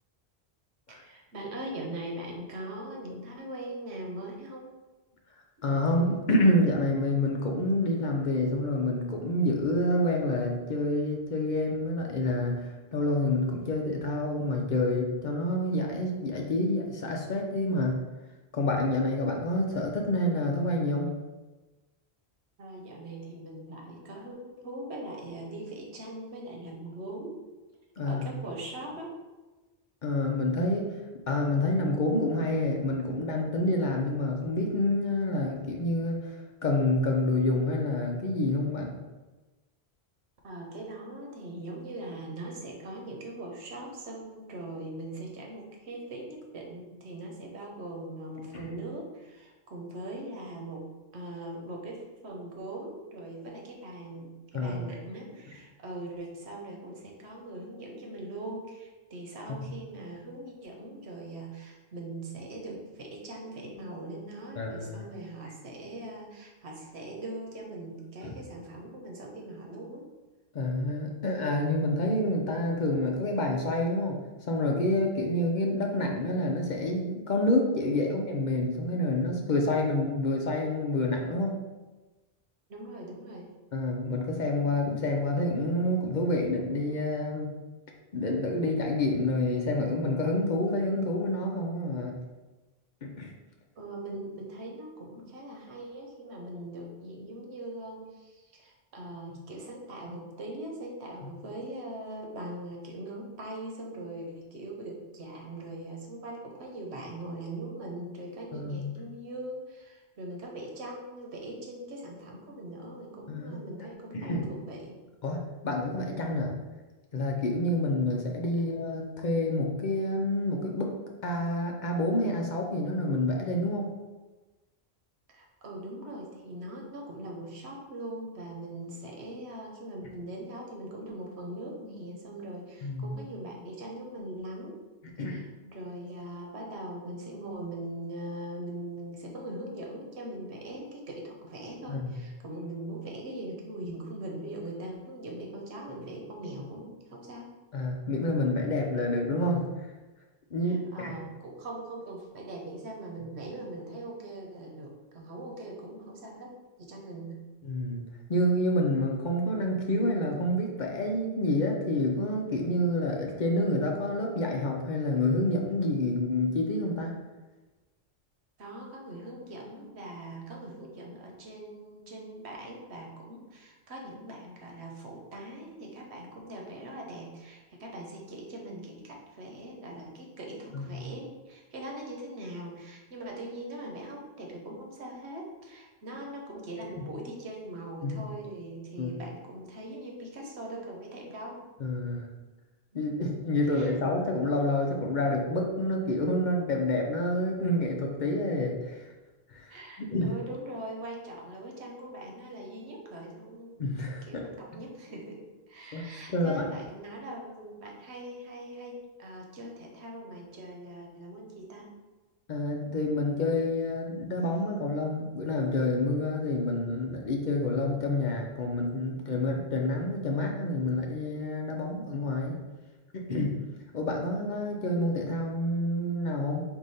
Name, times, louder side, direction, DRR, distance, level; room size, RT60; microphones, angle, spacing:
voice 1, 0.9-4.7 22.6-27.4 28.1-29.2 40.4-70.1 82.7-83.5 93.8-114.9 118.6-118.7 125.3-134.8 135.3-147.5 150.7-157.4 168.6-191.6 192.9-193.3 193.7-193.9 199.7-203.8 204.2-205.4 205.7-211.9, right 1 dB, 85° right, 0 dB, 1.2 m, -41 dB
voice 2, 5.6-18.0 18.5-21.1 28.0-28.3 30.0-30.9 31.3-36.3 36.6-38.9 48.5-48.6 54.5-54.9 64.6-65.1 68.2-68.3 70.5-74.2 74.5-81.6 83.7-87.5 88.1-92.1 93.0-93.3 108.5-108.9 113.3-113.6 114.1-114.4 115.2-116.5 117.1-121.0 121.2-123.9 132.8-133.1 135.2-135.4 141.9-142.2 147.7-149.9 150.5-151.1 157.6-158.0 158.3-167.1 180.7-181.1 188.0-188.2 189.0-189.1 191.8-192.3 192.9-199.1 199.5-200.3 203.8-204.5 205.9-206.0 206.3-206.7 212.5-222.6 223.1-223.6 223.9-226.6, left 1 dB, 55° left, 1 dB, 0.7 m, -28 dB
4.9 x 2.7 x 4.1 m, 1.2 s
omnidirectional pair, 1.1 m